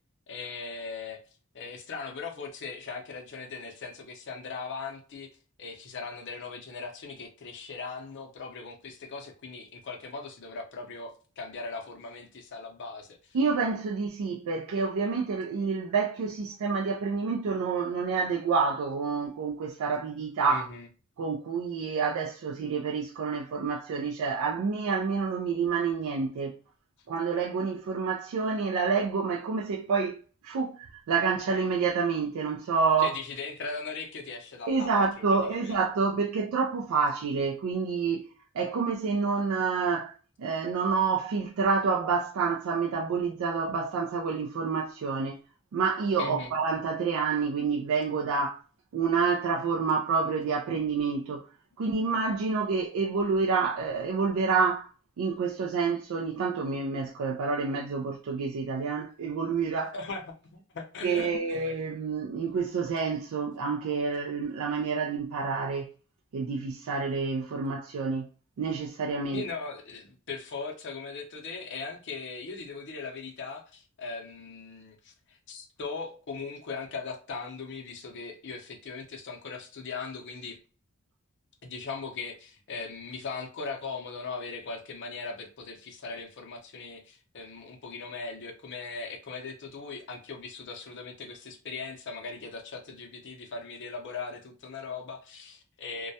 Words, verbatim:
È, è strano, però forse c'è anche ragione te, nel senso che si andrà avanti e ci saranno delle nuove generazioni che cresceranno proprio con queste cose e quindi in qualche modo si dovrà proprio cambiare la forma mentis alla base. Io penso di sì, perché ovviamente il il vecchio sistema di apprendimento non, non è adeguato con, con questa rapidità Mhm. con cui adesso si reperiscono le informazioni, cioè a me almeno non mi rimane niente. Quando leggo un'informazione la leggo, ma è come se poi fu, la cancello immediatamente, non Cioè so. dici, ti entra da un orecchio e ti esce dall'altro Esatto, praticamente. esatto, perché è troppo facile, quindi è come se non, eh, non ho filtrato abbastanza, metabolizzato abbastanza quell'informazione. Ma io ho Mhm. quarantatré anni, quindi vengo da un'altra forma proprio di apprendimento, quindi immagino che evoluirà, eh, evolverà in questo senso. Ogni tanto mi mescolo le parole in mezzo portoghese e italiano, evoluirà che mm, in questo senso anche la maniera di imparare e di fissare le informazioni Sì, necessariamente. no, eh, per forza, come hai detto te, e anche io ti devo dire la verità, ehm, sto comunque anche adattandomi, visto che io effettivamente sto ancora studiando, quindi diciamo che eh, mi fa ancora comodo, no, avere qualche maniera per poter fissare le informazioni ehm, un pochino meglio. E come, e come hai detto tu, anche io ho vissuto assolutamente questa esperienza, magari chiedo a ChatGPT di farmi rielaborare tutta una roba.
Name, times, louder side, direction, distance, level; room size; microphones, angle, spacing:
voice 1, 0.3-1.2 1.5-5.3 5.6-13.4 20.5-20.9 33.0-35.0 35.4-35.7 46.2-46.5 59.9-61.7 69.3-80.6 81.6-96.1, left 4 dB, 55° left, 0.5 m, -39 dB
voice 2, 13.3-20.7 21.2-26.5 27.1-33.1 34.7-38.3 38.5-40.1 40.4-45.4 45.7-48.6 48.9-51.4 51.8-54.9 55.2-59.9 61.0-65.9 66.3-68.3 68.6-69.4, right 5 dB, 75° right, 0.3 m, -28 dB
2.2 x 2.0 x 2.7 m
head